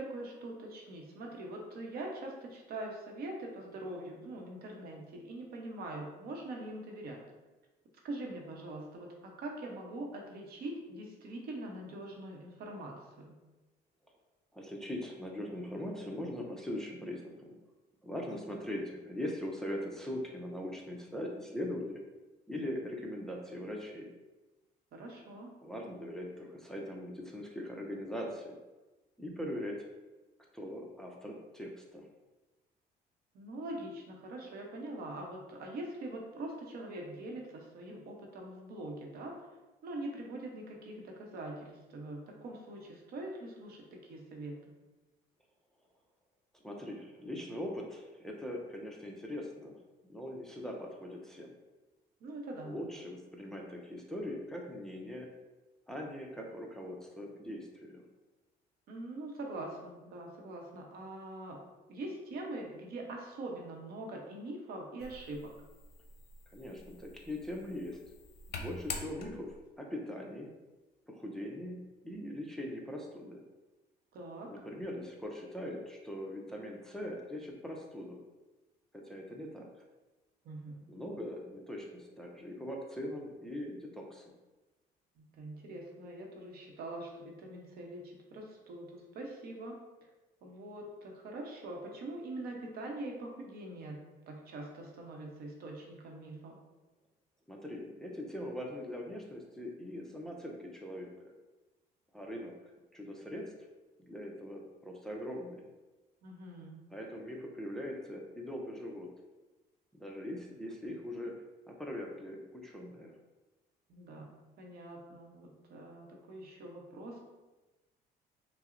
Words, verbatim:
кое-что уточнить. Смотри, вот я часто читаю советы по здоровью, ну, в интернете и не понимаю, можно ли им доверять. Вот скажи мне, пожалуйста, вот, а как я могу отличить действительно надежную информацию? Отличить надежную информацию можно по следующим признакам. Важно смотреть, есть ли у совета ссылки на научные исследования или рекомендации врачей. Хорошо. Важно доверять только сайтам медицинских организаций и проверять, кто автор текста. Ну, логично, хорошо, я поняла. А вот, а если вот просто человек делится своим опытом в блоге, да, но не приводит никаких доказательств, в таком случае стоит ли слушать такие советы? Смотри, личный опыт– это, конечно, интересно, но он не всегда подходит всем. Ну, это да. Лучше воспринимать такие истории как мнение, а не как руководство к действию. М, Ну, согласна, да, согласна. А есть темы, где особенно много и мифов, и ошибок. Конечно, такие темы есть. Больше всего мифов о питании, похудении и лечении простуды. Так. Например, до сих пор считают, что витамин С лечит простуду, хотя это не так. Мгм. Много неточностей также и по вакцинам, и детоксам. Это интересно. Я тоже считала, что витамин С лечит простуду. Спасибо. Вот, хорошо. А почему именно питание и похудение так часто становятся источником мифа? Смотри, эти темы важны для внешности и самооценки человека, а рынок чудо-средств для этого просто огромный. Мгм. Поэтому мифы появляются и долго живут, даже если, если их уже опровергли ученые. Да, понятно. Вот э, такой еще вопрос.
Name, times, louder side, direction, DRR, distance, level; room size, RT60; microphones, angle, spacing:
voice 1, 0.0-7.2 8.0-13.4 24.9-25.5 33.3-39.3 39.8-44.7 52.2-52.7 58.9-61.6 61.9-65.5 74.1-74.5 80.4-80.8 85.2-89.8 90.4-96.6 106.2-106.8 113.9-117.3, right 1 dB, 65° right, 1 dB, 0.8 m, -43 dB
voice 2, 14.5-17.6 18.0-22.0 22.5-24.1 25.6-28.6 29.2-29.8 30.5-32.1 46.6-49.8 50.1-51.5 52.6-55.3 55.9-58.0 66.5-68.0 68.5-70.5 71.1-73.4 74.5-78.2 78.9-79.7 80.9-84.3 97.5-101.1 102.1-102.5 102.9-103.4 104.0-105.7 106.9-109.1 109.9-111.3 111.7-113.2, left 1 dB, 5° left, -1 dB, 0.5 m, -41 dB
sound 1, 65.0-69.7, left 4 dB, 70° left, 0.5 m, -46 dB
5.5 x 2.0 x 2.5 m, 1.1 s
cardioid pair, 110°, 17 cm